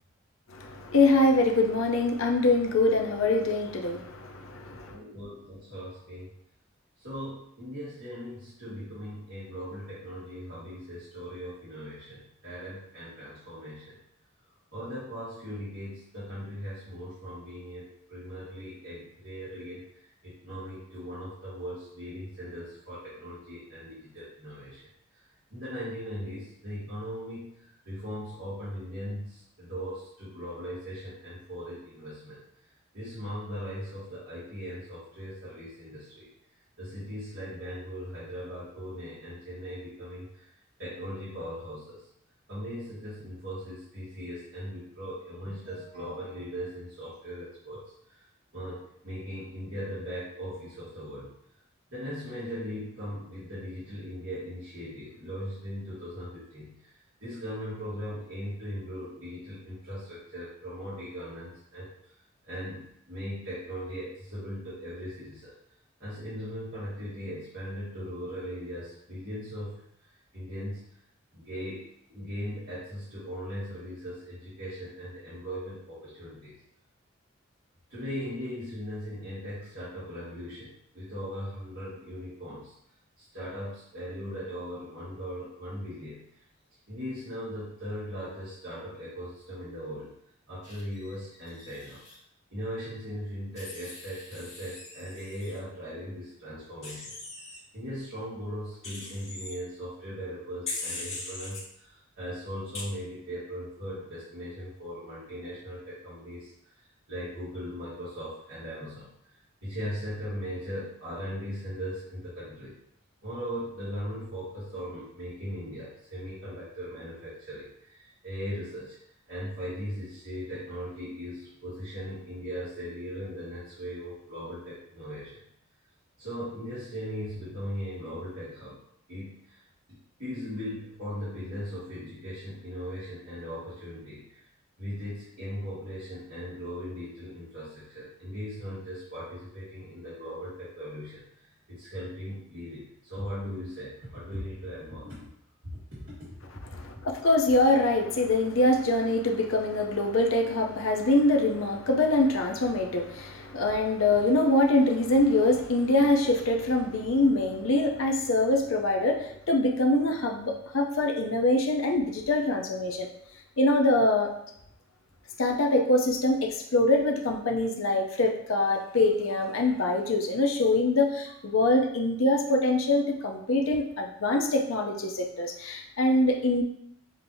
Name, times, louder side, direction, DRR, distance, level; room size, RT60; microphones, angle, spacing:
voice 1, 0.5-4.9 146.7-163.1 163.6-164.3 165.4-176.6, left 2 dB, 80° left, 3 dB, 0.6 m, -24 dB
voice 2, 4.9-6.3 7.0-14.0 14.7-24.9 25.1-25.2 25.5-32.4 32.9-36.3 36.8-40.4 40.8-42.0 42.5-48.2 48.5-51.3 51.9-56.9 57.2-61.9 62.5-65.5 66.0-69.8 70.3-70.8 71.3-76.6 77.9-82.7 83.2-86.2 86.9-90.1 90.5-92.0 92.5-97.2 97.7-106.5 107.1-109.1 109.6-112.8 113.2-119.0 119.3-125.4 126.2-128.8 129.1-129.6 129.9-134.4 134.8-141.2 141.7-145.2 145.6-146.7, equal, 70° right, -11 dB, 1.7 m, -39 dB
Wild animals, 90.6-92.2 93.6-95.6 96.8-97.6 98.8-99.5 100.7-101.6 102.7-102.8, left 3 dB, 35° left, 1.6 m, -41 dB
7.3 x 2.7 x 2.7 m, 0.73 s
head